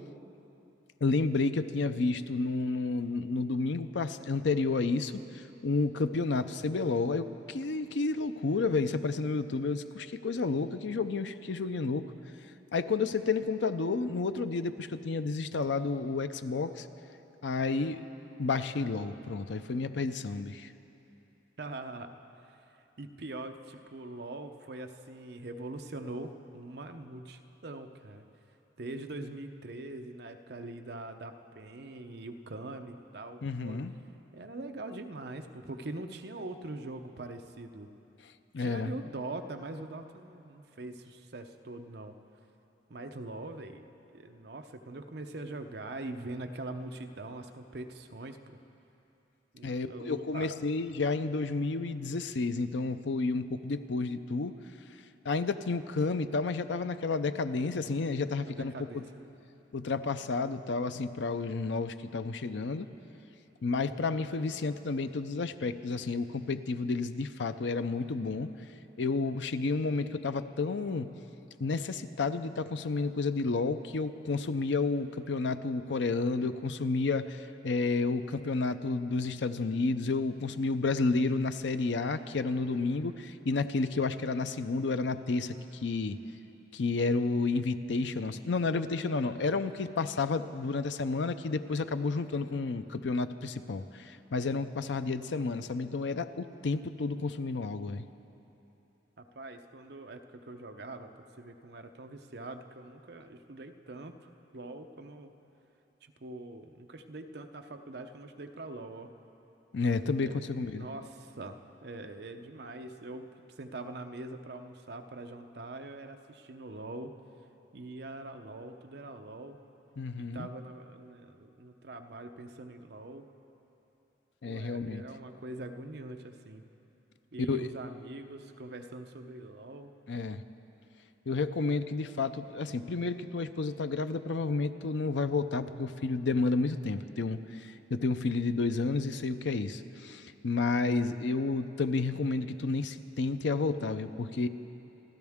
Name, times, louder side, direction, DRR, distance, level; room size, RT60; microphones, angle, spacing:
voice 1, 1.0-12.0 12.7-16.9 17.4-18.0 18.4-20.7 33.4-33.9 38.5-38.9 49.6-54.5 55.2-58.7 59.7-62.9 63.6-68.5 69.0-71.1 71.6-85.6 85.8-86.2 86.7-98.0 109.7-110.9 120.0-120.5 124.4-125.0 127.5-127.7 130.1-130.4 131.3-144.5, left 3 dB, 75° left, 11 dB, 0.5 m, -31 dB
voice 2, 21.6-22.1 23.0-28.2 28.8-33.8 34.3-37.9 38.6-42.1 42.9-43.9 44.1-48.4 49.5-50.5 58.4-59.3 99.2-105.3 106.0-109.1 110.2-110.4 110.7-113.3 113.6-117.1 117.7-119.6 120.2-123.3 124.4-126.6 127.3-129.9, right 2 dB, 60° right, 6 dB, 0.7 m, -43 dB
27.5 x 12.5 x 3.6 m, 3.0 s
head